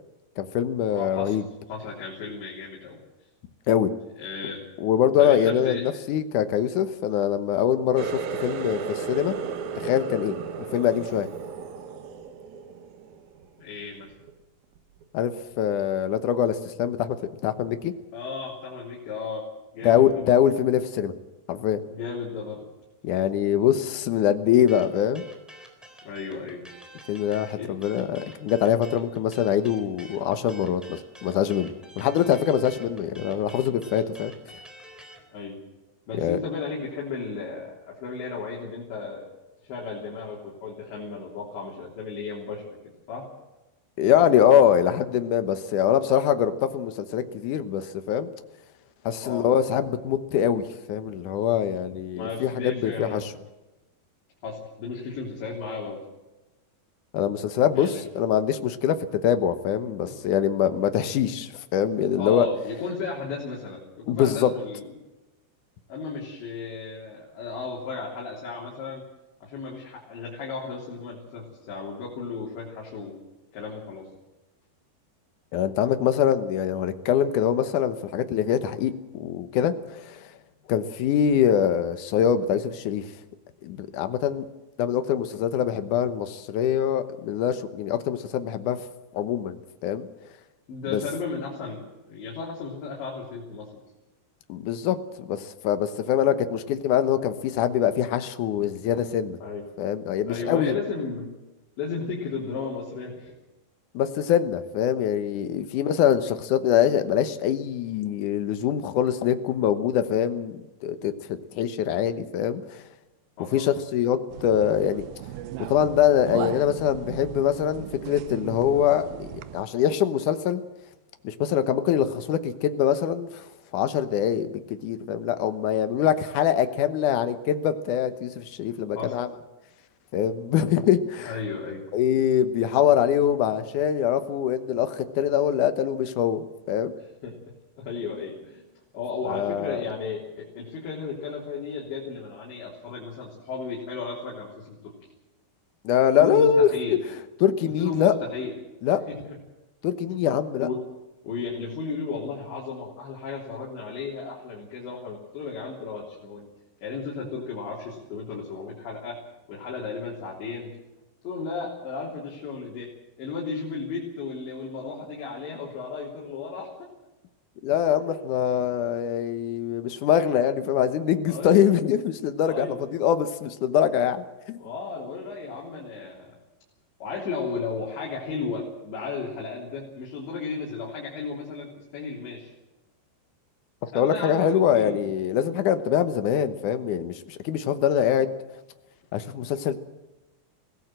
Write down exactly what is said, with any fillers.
كان فيلم اه آه، حصل رهيب حصل كان فيلم جامد قوي. قوي. وبرضه طب انا انت يعني انا في نفسي ك... كيوسف، انا لما اول مره شفت فيلم في السينما، تخيل كان ايه؟ الفيلم قديم شويه. ايه مثلا؟ عارف آه، لا تراجع ولا استسلام بتاع احمد بتاع احمد مكي. اه بتاع احمد مكي، اه ده جامد اول ده برضه. اول فيلم ليا في السينما حرفيا. جامد ده برضه. يعني بص من قد ايه بقى، فاهم؟ ايوه ايوه. الفيلم ده حياة ربنا كان جت عليا فتره ممكن مثلا اعيده عشر مرات مثلا ما ازهقش منه، ولحد دلوقتي على فكره ما ازهقش منه، يعني انا حافظه بافيهاته، فاهم؟ ايوه. بس انت يعني بقى عليك بتحب الافلام اللي هي نوعيه اللي انت تشغل دماغك وتحاول تخمن وتتوقع، مش الافلام اللي هي مباشره كده، صح؟ يعني اه الى حد ما، بس يعني انا بصراحه جربتها في المسلسلات كتير، بس فاهم، حاسس ان اه. هو ساعات بتمط قوي، فاهم؟ اللي هو يعني ما في حاجات بتلاقيش بيبقى فيها حشو. حصل، دي مشكله المسلسلات معايا برضه. انا المسلسلات بص يعني انا ما عنديش مشكله في التتابع، فاهم؟ بس يعني ما, ما تحشيش، فاهم؟ يعني اللي هو اه يكون في احداث، مثلا يكون في احداث بالظبط. وال... اما مش آه، انا اه بتفرج على الحلقه ساعه مثلا، عشان ما فيش ح... غير حاجه واحده بس لازم تحصل في الساعه، والباقي كله شويه حشو كلام وخلاص. يعني انت عندك مثلا، يعني لو هنتكلم كده هو مثلا في الحاجات اللي فيها تحقيق وكده، كان في آه، الصياد بتاع يوسف الشريف. عامة ده من أكتر المسلسلات اللي أنا بحبها المصرية، من اللي أنا شو يعني أكتر مسلسلات بحبها في عموما، فاهم؟ ده بس تقريبا من احسن، يعتبر احسن مسلسل اخر عشر سنين في مصر اصلا. بالظبط، بس فبس فاهم، أنا كانت مشكلتي معاه إن هو كان في ساعات بيبقى فيه حشو زيادة سنة، ايوه فاهم؟ يعني مش ايوه، ما هي قوي، لازم لازم تكت الدراما المصريه. بس سنة، فاهم؟ يعني في مثلا شخصيات ملهاش ملهاش أي لزوم خالص إن هي تكون موجودة، فاهم؟ ت- ت- تتحشر عادي، فاهم؟ وفي حصل. شخصيات آه، يعني. وطبعا بقى يعني انا مثلا بحب مثلا فكره اللي هو عشان يحشم مسلسل، مش مثلا كان ممكن يلخصوا لك الكذبه مثلا في عشر دقايق بالكتير، فاهم؟ لا هم يعملوا لك حلقه كامله عن الكذبه بتاعت يوسف الشريف لما كان حصل. عامل، فاهم؟ ايوه ايوه. ايه بيحور عليهم عشان يعرفوا ان الاخ التاني ده هو اللي قتله مش هو، فاهم؟ ايوه ايوه. هو وعلى فكره ف يعني، الفكره اللي انت بتتكلم فيها ديت جت اللي منعاني اتفرج، مثلا صحابي بيتحايلوا عليا اتفرج على مسلسل تركي. لا لا قلت لا. لهم مستحيل. تركي قلت مين؟ لهم لا مستحيل. لا. تركي مين يا عم؟ و... لا. ويحلفوا لي يقولوا لي والله عظمه واحلى حاجه اتفرجنا عليها، احلى من كذا واحلى من، قلت لهم يا جدعان انتوا لو هتشتموني، يعني مسلسل تركي ما اعرفش ستمية ولا سبعمية حلقه، والحلقه تقريبا ساعتين. قلت لهم لا، انا عارفه ده الشغل ده، الواد يشوف البيت وال... والمروحه تيجي عليها وشعرها يطير لورا. لا يا عم احنا يعني مش في مغنى يعني، فاهم؟ عايزين ننجز ايوه طيب. مش للدرجة، احنا ايوه. فاضيين اه بس مش للدرجة يعني. اه انا بقول لا يا عم انا، وعارف لو لو حاجه حلوه بعدد الحلقات ده مش للدرجه دي، بس لو حاجه حلوه مثلا تستاهل ماشي. اصل اقول لك اما يا حاجة عم حلوة، تركي. يعني لازم حاجة انا متابعها من زمان، فاهم؟ يعني مش مش اكيد مش هفضل انا قاعد اشوف مسلسل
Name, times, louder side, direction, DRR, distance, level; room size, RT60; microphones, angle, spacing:
voice 1, 0.4-1.4 3.7-3.9 4.8-9.4 9.8-10.4 10.7-11.3 15.1-17.2 17.4-17.9 19.8-21.1 21.5-21.8 23.0-25.2 27.1-34.3 36.2-36.4 44.0-48.3 49.1-53.3 57.1-62.5 64.1-64.5 75.5-80.2 80.7-83.1 83.6-84.4 84.8-88.8 89.1-89.6 89.8-90.1 90.9-91.0 94.5-99.4 99.8-100.8 103.9-110.5 110.8-111.1 111.6-112.8 113.5-115.0 115.7-119.3 119.5-120.6 121.2-123.4 123.7-129.3 130.1-131.3 131.9-136.9 139.3-139.8 145.8-146.7 147.4-148.1 148.8-149.0 149.8-150.7 167.6-172.7 172.9-174.6 184.0-188.3 189.1-189.8, left 9 dB, 70° left, 10 dB, 2.0 m, -23 dB
voice 2, 0.9-1.4 1.7-3.0 4.2-4.6 5.2-5.8 13.6-14.1 18.1-19.5 19.7-20.3 21.9-22.7 26.1-26.7 27.6-27.8 32.0-32.1 35.3-35.6 36.1-39.3 39.6-42.6 43.1-43.3 49.2-49.5 52.1-53.3 54.4-56.0 57.7-58.0 60.0-60.1 62.2-64.9 65.9-69.0 69.4-73.2 73.5-74.1 90.7-93.7 99.4-99.6 100.3-101.3 101.8-103.3 113.4-113.6 129.0-129.2 131.3-131.8 137.2-137.3 137.8-138.6 138.9-144.9 146.2-147.0 147.8-148.5 149.1-149.4 150.6-150.8 151.2-156.5 156.8-159.2 159.5-160.7 161.2-162.9 163.2-166.7 168.1-168.2 171.3-171.6 172.5-172.8 174.6-176.4 177.0-182.5 183.9-185.0, left 4 dB, 90° left, -4 dB, 5.7 m, -34 dB
Water tap faucet, 8.0-13.5 13.8-14.3 14.8-15.0 15.8-15.9, right 6 dB, 60° right, 2.2 m, -34 dB
sound 1, 24.7-35.2, equal, ahead, 3.2 m, -47 dB
sound 2, 114.3-119.6, right 12 dB, 75° right, 2.3 m, -37 dB
23.0 x 17.0 x 7.6 m, 1.0 s
omnidirectional pair, 5.0 m